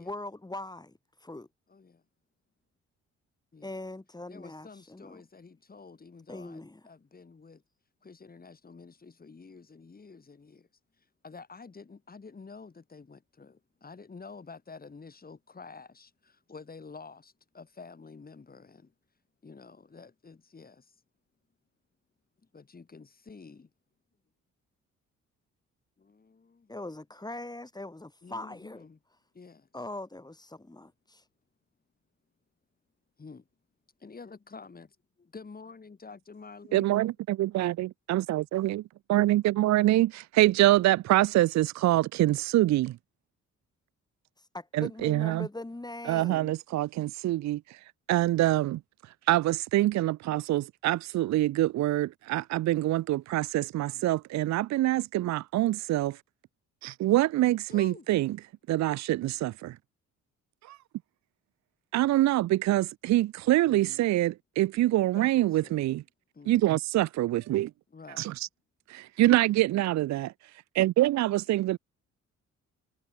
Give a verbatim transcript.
worldwide fruit. Oh, yeah. Yeah. International. There were some stories that he told, even though I've, I've been with Christian International Ministries for years and years and years, that I didn't I didn't know that they went through. I didn't know about that initial crash where they lost a family member, and you know that it's yes. But you can see there was a crash, there was a fire. Mm-hmm. Yeah. Oh, there was so much. Hmm. Any other comments? Good morning, Doctor Marlene. Good morning, everybody. I'm sorry. Go ahead. Good morning. Good morning. Hey, Joe, that process is called kintsugi. I couldn't and, remember yeah, the name. Uh-huh, it's called kintsugi. And um, I was thinking, apostles, absolutely a good word. I, I've been going through a process myself, and I've been asking my own self, what makes me think that I shouldn't suffer? I don't know, because he clearly said, if you're going to reign with me, you're going to suffer with me. Right. You're not getting out of that. And then I was thinking,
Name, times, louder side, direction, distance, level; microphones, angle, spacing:
voice 1, 0.0-1.5 3.6-5.2 6.3-6.8 26.7-28.9 29.7-31.2 44.4-46.5, left 2 dB, 15° left, 5.7 m, -41 dB
voice 2, 1.7-2.0 3.5-3.7 4.3-7.6 8.0-10.7 11.0-18.9 19.4-21.0 22.5-23.7 26.0-26.8 28.2-29.0 29.3-29.7 33.2-33.4 34.0-37.1 53.9-54.1 57.7-58.1 63.6-64.0 65.1-65.8 66.3-66.7 67.9-68.3, left 4 dB, 30° left, 7.0 m, -49 dB
voice 3, 36.7-38.8 39.1-43.0 44.7-45.5 46.1-47.8 48.1-48.8 49.3-56.2 56.8-58.4 58.7-59.7 60.7-60.8 61.9-66.0 66.5-67.7 68.2-68.5 68.9-70.3 70.7-71.8, right 15 dB, 65° right, 0.5 m, -25 dB
cardioid pair, 90°, 30 cm